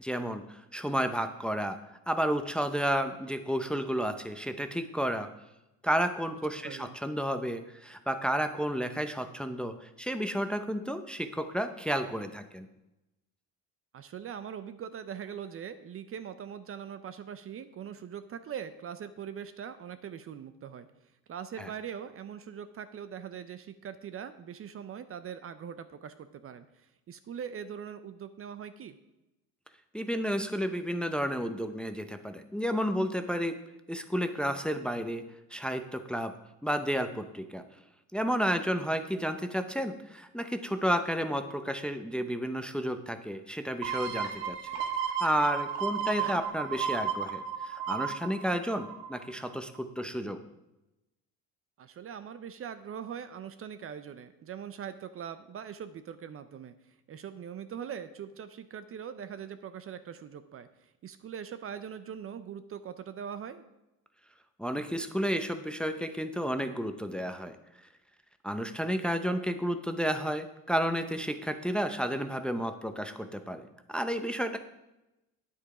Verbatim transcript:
যেমন সময় ভাগ করা, আবার উৎসাহ দেওয়া যে কৌশলগুলো আছে সেটা ঠিক করা, কারা কোন প্রশ্নে বুঝতে স্বচ্ছন্দ হবে বা কারা কোন লেখায় স্বচ্ছন্দ, সেই বিষয়টা কিন্তু শিক্ষকরা খেয়াল করে থাকেন। আসলে আমার অভিজ্ঞতায় দেখা গেল যে লিখে মতামত জানানোর পাশাপাশি কোনো সুযোগ থাকলে ক্লাসের পরিবেশটা অনেকটা বেশি উন্মুক্ত হয়। ক্লাসের হ্যাঁ। বাইরেও এমন সুযোগ থাকলেও দেখা যায় যে শিক্ষার্থীরা বেশি সময় তাদের আগ্রহটা প্রকাশ করতে পারেন। স্কুলে এ ধরনের উদ্যোগ নেওয়া হয় কি? বিভিন্ন স্কুলে বিভিন্ন ধরনের উদ্যোগ নেওয়া যেতে পারে, যেমন বলতে পারি স্কুলে ক্লাসের বাইরে সাহিত্য ক্লাব বা দেয়াল পত্রিকা এমন আয়োজন হয় কি জানতে চাচ্ছেন, নাকি ছোট আকারে মত প্রকাশের যে বিভিন্ন সুযোগ থাকে সেটা বিষয়েও জানতে চাচ্ছেন? আর কোনটা এতে আপনার বেশি আগ্রহের, আনুষ্ঠানিক আয়োজন নাকি স্বতঃস্ফূর্ত সুযোগ? আসলে আমার বেশি আগ্রহ হয় আনুষ্ঠানিক আয়োজনে, যেমন সাহিত্য ক্লাব বা এসব বিতর্কের মাধ্যমে। এসব নিয়মিত হলে চুপচাপ শিক্ষার্থীরাও দেখা যায় যে প্রকাশের একটা সুযোগ পায়। স্কুলে এসব আয়োজনের জন্য গুরুত্ব কতটা দেওয়া হয়? অনেক স্কুলে এসব বিষয়কে কিন্তু অনেক গুরুত্ব দেওয়া হয়। আনুষ্ঠানিক আয়োজনকে গুরুত্ব দেওয়া হয় কারণ এতে শিক্ষার্থীরা স্বাধীনভাবে মত প্রকাশ করতে পারে। আর এই বিষয়টা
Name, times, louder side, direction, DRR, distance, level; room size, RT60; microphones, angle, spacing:
voice 1, 0.0-1.8 2.1-5.3 5.8-12.7 21.6-21.7 29.9-33.6 33.9-35.2 35.5-36.3 36.6-37.6 38.1-44.6 45.2-50.4 64.6-67.5 68.4-73.6 73.9-74.6, equal, 5° left, 8 dB, 0.6 m, -31 dB
voice 2, 6.6-7.0 13.9-29.0 46.2-46.4 51.8-63.6, right 8 dB, 40° right, 12 dB, 0.6 m, -42 dB
sound 1, 43.8-49.3 49.7-49.8, right 7 dB, 75° right, 1.5 m, -33 dB
9.2 x 8.5 x 4.9 m, 0.94 s
cardioid pair, 110°, 35 cm